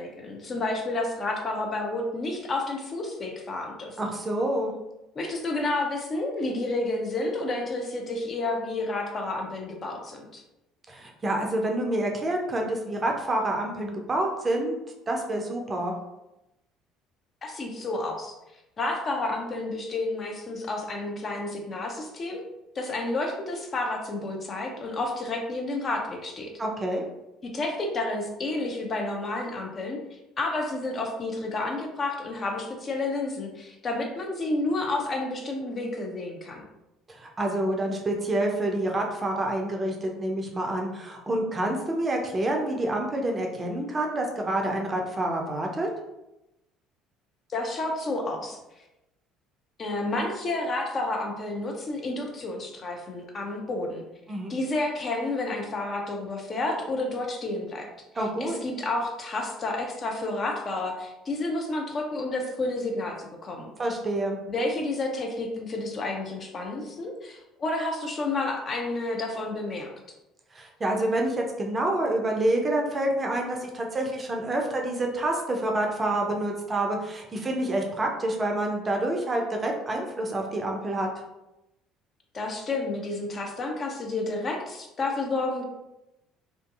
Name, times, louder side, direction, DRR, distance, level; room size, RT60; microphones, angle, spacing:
voice 1, 0.0-4.0 5.2-10.4 17.4-18.3 18.8-22.4 22.7-26.5 27.4-36.6 47.5-48.6 49.8-54.0 54.5-57.9 58.1-63.7 64.5-69.9 82.3-85.6, left 2 dB, 35° left, 1 dB, 0.5 m, -30 dB
voice 2, 4.0-4.7 10.9-14.8 15.1-15.9 26.6-27.1 37.1-45.9 54.3-54.5 58.2-58.6 63.8-64.4 70.5-81.1, right 1 dB, 25° right, 1 dB, 0.5 m, -27 dB
2.5 x 2.5 x 2.4 m, 0.92 s
figure-of-eight pair, 55°, 0 cm